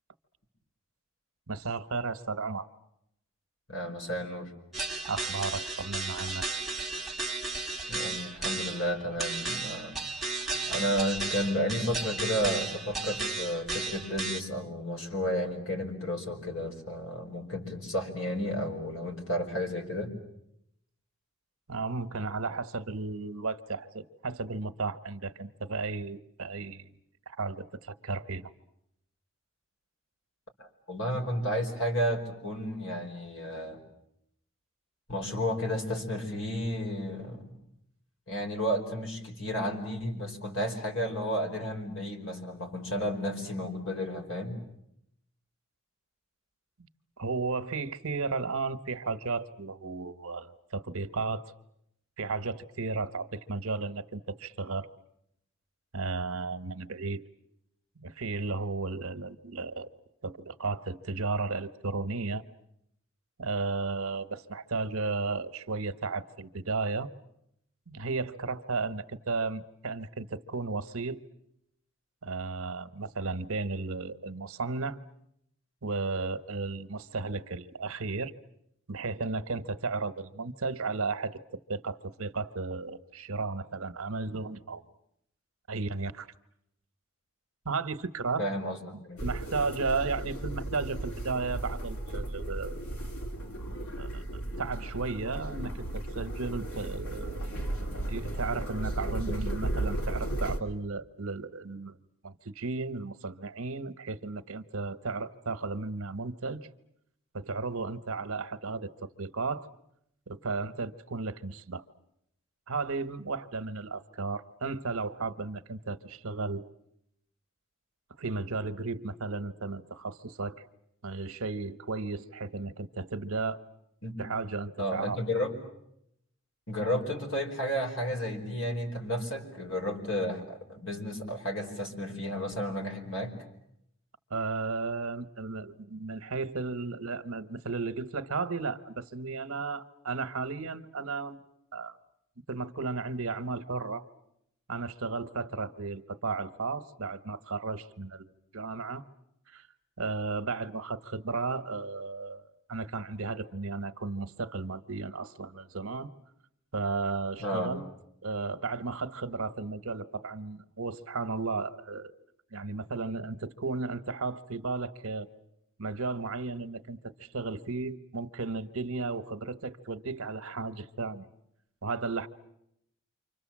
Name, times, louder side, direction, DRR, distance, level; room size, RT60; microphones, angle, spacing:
voice 1, 1.5-2.7 5.1-6.5 21.7-26.9 27.3-28.5 46.8-46.9 47.2-51.5 52.2-54.9 55.9-57.2 58.0-59.9 60.2-62.4 63.4-67.1 67.9-71.2 72.2-75.0 75.8-78.3 78.9-84.8 85.7-86.3 87.6-88.4 89.2-92.8 94.0-94.2 94.6-97.4 98.1-102.0 102.2-106.7 107.3-109.7 110.3-111.8 112.7-116.7 118.2-120.5 121.0-123.6 124.2-125.2 134.3-141.4 141.7-142.0 142.5-144.0 144.7-149.0 149.5-149.6 150.0-152.4 152.7-156.1 156.7-157.9 158.2-162.1 162.5-165.3 165.8-171.3 171.8-172.3, right 4 dB, 80° right, 11 dB, 1.2 m, -34 dB
voice 2, 3.7-4.5 7.9-20.1 30.6-33.8 35.1-37.5 38.3-44.6 88.4-89.2 124.0-124.2 124.8-125.5 126.7-133.3 157.4-157.7, equal, 65° left, 3 dB, 5.2 m, -32 dB
sound 1, 4.7-14.4, right 3 dB, ahead, 1.5 m, -34 dB
sound 2, 89.2-100.6, right 1 dB, 90° left, 3.0 m, -35 dB
29.0 x 25.5 x 7.5 m, 0.77 s
head